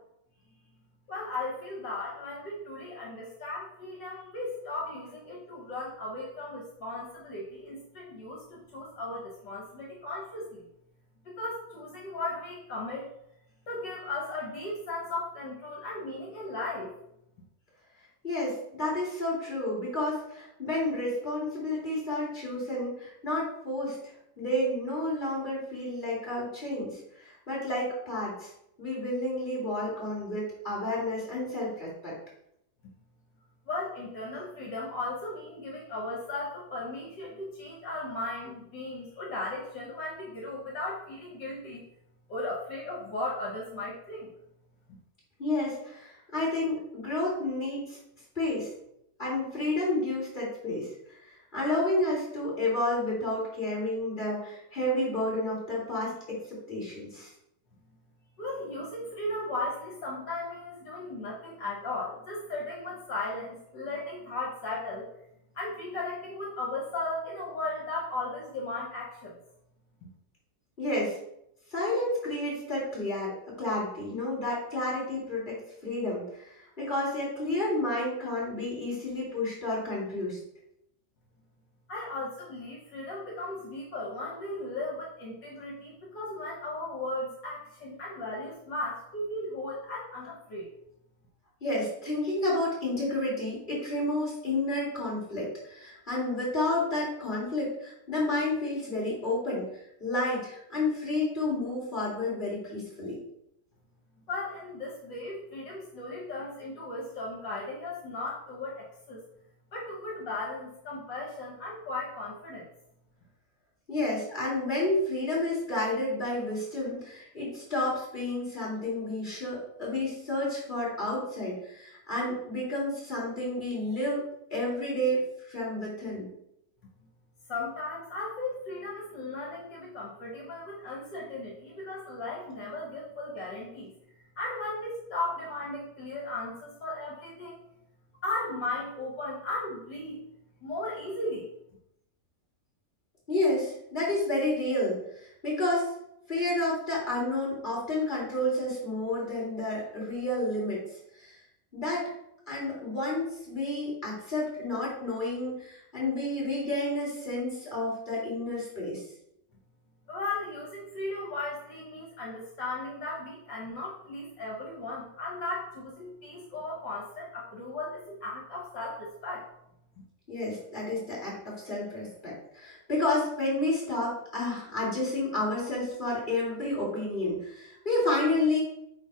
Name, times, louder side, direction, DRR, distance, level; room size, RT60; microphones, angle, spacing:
voice 1, 1.1-10.6 11.3-13.1 13.7-16.9 33.7-41.8 42.3-44.3 58.4-65.1 65.6-69.4 70.0-70.1 81.9-90.7 104.3-109.2 109.7-112.7 127.5-133.9 134.4-137.6 138.2-140.2 140.6-141.5 160.1-169.5, left 2 dB, 70° left, -2 dB, 1.7 m, -36 dB
voice 2, 18.2-24.0 24.4-28.5 28.8-32.1 45.4-48.0 48.3-48.7 49.2-50.9 51.5-57.3 70.8-71.2 71.7-80.4 91.6-103.2 113.9-124.2 124.5-126.3 143.3-145.9 146.3-150.8 151.2-151.3 151.7-152.1 152.5-159.0 170.3-178.6, left 1 dB, 25° left, -6 dB, 2.9 m, -30 dB
8.4 x 2.8 x 4.9 m, 0.77 s
omnidirectional pair, 2.0 m